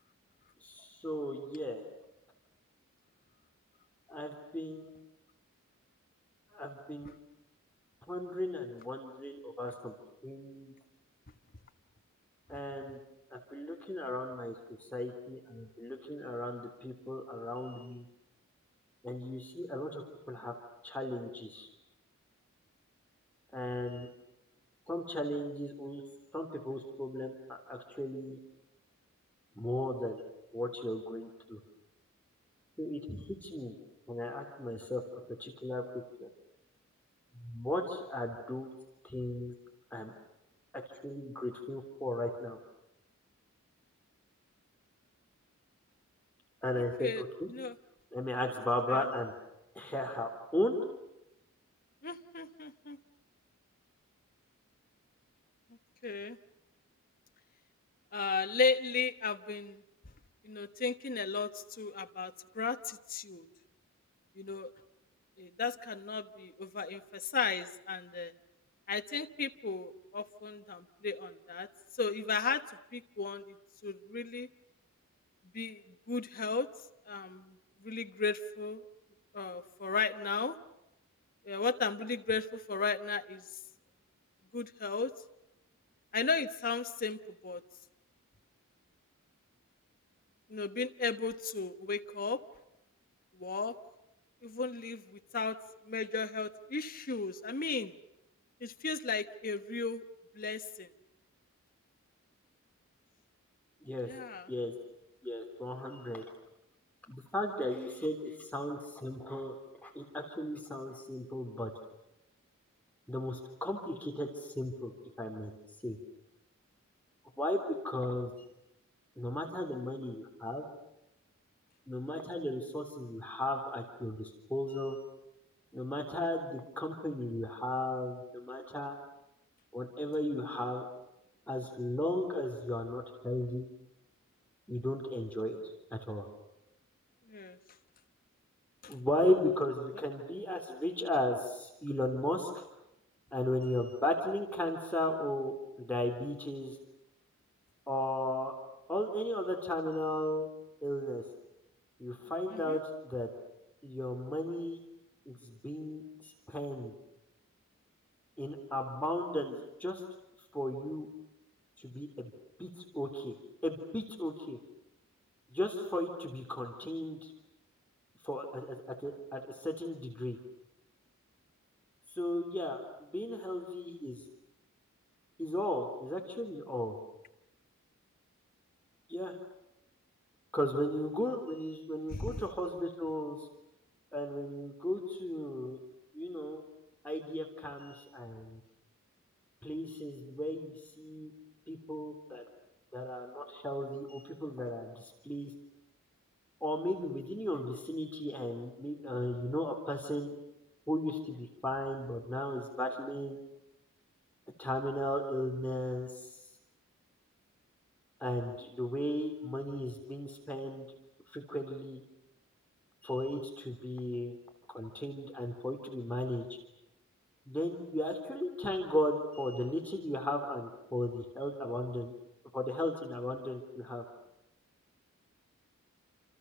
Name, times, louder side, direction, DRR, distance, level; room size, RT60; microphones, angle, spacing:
voice 1, 0.6-1.8 4.1-4.9 6.5-7.1 8.1-9.9 10.2-10.7 12.5-13.0 13.3-18.1 19.0-20.5 20.8-21.7 23.5-24.1 24.9-26.0 26.3-28.4 29.6-30.2 30.5-31.6 32.8-33.7 34.1-35.0 35.3-35.8 36.2-36.3 37.4-38.7 39.0-39.5 39.9-40.1 40.7-42.6 46.6-47.5 48.1-49.3 49.7-50.8 103.8-104.1 104.5-104.7 105.2-106.3 107.1-109.6 109.8-111.7 113.1-114.9 115.2-115.5 115.8-116.0 117.4-118.3 119.2-120.6 121.9-125.0 125.7-129.0 129.7-130.9 131.5-133.7 134.7-136.3 138.9-142.6 143.3-146.8 147.9-148.6 148.9-150.5 150.8-151.2 152.0-153.3 153.8-154.8 155.3-156.9 158.4-160.0 160.5-161.1 161.8-162.3 162.6-163.4 163.6-164.6 165.5-167.3 168.2-170.4 172.1-174.2 175.4-177.0 179.1-179.4 180.5-183.5 184.1-185.8 186.1-186.6 187.0-188.6 189.6-191.3 191.7-192.4 192.9-195.5 196.6-200.3 200.9-203.4 204.6-206.3 208.2-210.9 211.3-212.0 213.0-214.4 214.7-216.6 217.5-222.1 222.5-224.0, left 1 dB, 5° left, 1 dB, 3.6 m, -36 dB
voice 2, 47.0-47.7 48.9-49.1 52.0-53.0 56.0-56.4 58.1-59.8 60.4-63.5 64.4-64.7 65.4-68.3 68.9-71.7 72.0-72.6 72.9-73.6 73.8-74.5 75.5-76.7 77.1-78.8 79.3-80.6 81.4-83.4 84.5-85.1 86.1-87.6 90.5-92.4 93.3-93.7 94.4-95.6 95.8-97.9 98.6-100.0 100.3-100.9 104.1-104.5 137.3-137.6 138.8-138.9 152.5-152.8 182.2-182.3, left 4 dB, 40° left, 7 dB, 1.3 m, -35 dB
29.5 x 27.5 x 6.9 m, 0.88 s
head